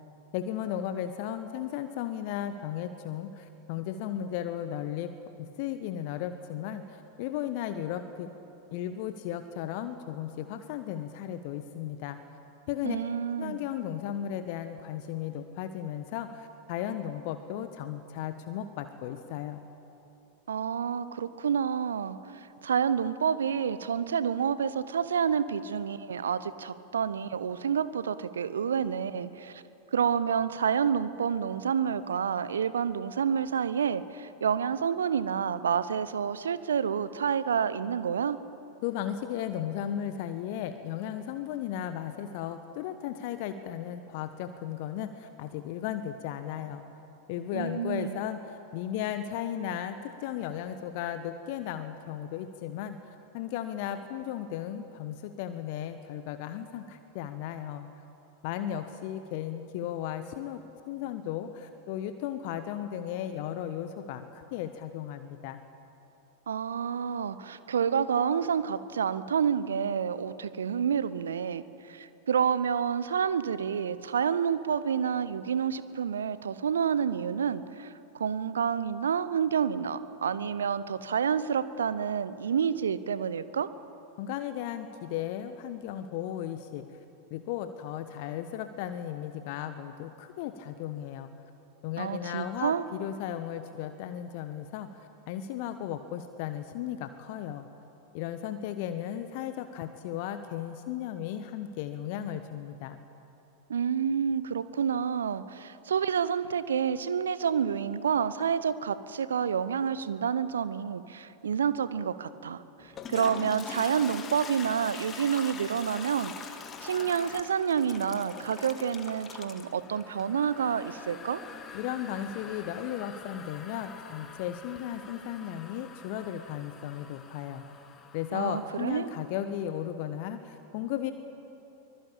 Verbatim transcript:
대규모 농업에서 생산성이나 병해충, 경제성 문제로 널리 쓰이기는 어렵지만 일본이나 유럽 등 일부 지역처럼 조금씩 확산되는 사례도 있습니다. 최근에 음. 친환경 농산물에 대한 관심이 높아지면서 자연 농법도 점차 주목받고 있어요. 아, 그렇구나. 자연 농법이 전체 농업에서 차지하는 비중이 아직 작다니, 오, 생각보다 되게 의외네. 그러면 자연 농법 농산물과 일반 농산물 사이에 영양 성분이나 맛에서 실제로 차이가 있는 거야? 두 방식의 농산물 사이에 영양 성분이나 맛에서 뚜렷한 차이가 있다는 과학적 근거는 아직 일관되지 않아요. 일부 음. 연구에선 미미한 차이나 특정 영양소가 높게 나온 경우도 있지만 환경이나 품종 등 변수 때문에 결과가 항상 같지 않아요. 만 역시 개인 기호와 신호- 신선도 또 유통 과정 등의 여러 요소가 크게 작용합니다. 아, 결과가 항상 같지 않다는 게 어, 되게 흥미롭네. 그러면 사람들이 자연농법이나 유기농 식품을 더 선호하는 이유는 건강이나 환경이나 아니면 더 자연스럽다는 이미지 때문일까? 건강에 대한 기대, 환경 보호 의식, 그리고 더 자연스럽다는 이미지가 모두 크게 작용해요. 아, 농약이나 화학 진짜? 비료 사용을 줄였다는 점에서 안심하고 먹고 싶다는 심리가 커요. 이런 선택에는 사회적 가치와 개인 신념이 함께 영향을 줍니다. 음, 그렇구나. 소비자 선택에 심리적 요인과 사회적 가치가 영향을 준다는 점이 인상적인 것 같아. 그러면 자연 농법이나 유기농이 늘어나면 식량 생산량이나 가격에는 좀 어떤 변화가 있을까? 이런 방식이 널리 확산되면 전체 식량 생산량이 줄어들 가능성이 높아요. 그래서 아, 식량 그래? 가격이 오르거나 공급이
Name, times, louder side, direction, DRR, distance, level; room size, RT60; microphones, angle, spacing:
voice 1, 0.3-5.1 5.4-8.3 8.7-12.2 12.7-13.0 13.4-19.6 38.8-46.8 47.3-57.9 58.4-60.6 60.9-65.6 84.2-86.9 87.3-91.3 91.8-97.7 98.1-103.0 121.7-127.6 128.1-131.1, left 10 dB, 45° left, 9 dB, 1.2 m, -35 dB
voice 2, 12.8-13.6 20.5-22.2 22.6-29.6 29.9-38.4 47.5-48.2 66.5-83.7 92.0-92.9 103.7-116.3 116.8-121.4 128.3-129.1, right 7 dB, 65° right, 15 dB, 1.0 m, -29 dB
Toilet flush, 112.8-129.5, left 6 dB, 25° left, 2.0 m, -45 dB
24.0 x 21.0 x 8.7 m, 2.9 s
figure-of-eight pair, 90°, 0 cm